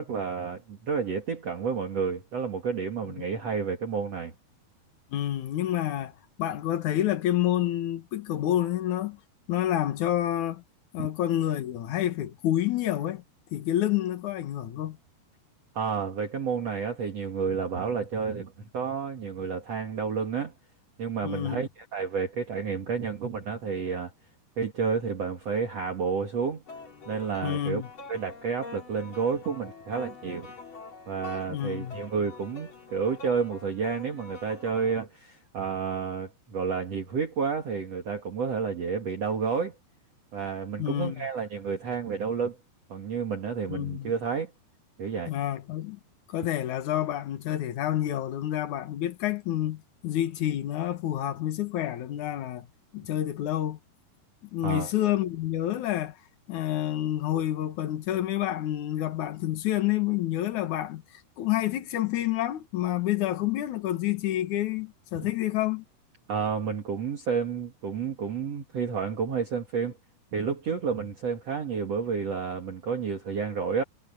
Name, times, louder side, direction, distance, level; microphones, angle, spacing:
voice 1, 0.0-4.3 11.0-11.1 15.7-20.5 21.0-24.1 24.6-26.6 27.1-27.8 28.1-30.5 31.1-39.8 40.3-42.6 42.9-44.5 45.0-45.3 54.6-54.9 65.2-65.3 66.3-69.9 70.3-73.8, right 6 dB, 45° right, 2.6 m, -30 dB
voice 2, 5.1-9.2 9.5-10.6 10.9-13.2 13.5-15.0 21.2-21.6 27.4-27.9 31.5-32.0 40.8-41.3 43.7-44.1 45.3-46.0 46.3-52.7 52.9-53.8 54.5-56.1 56.5-61.0 61.4-65.8, left 13 dB, 60° left, 2.5 m, -28 dB
sound 1, 26.7-35.1, left 4 dB, 35° left, 3.5 m, -45 dB
omnidirectional pair, 4.6 m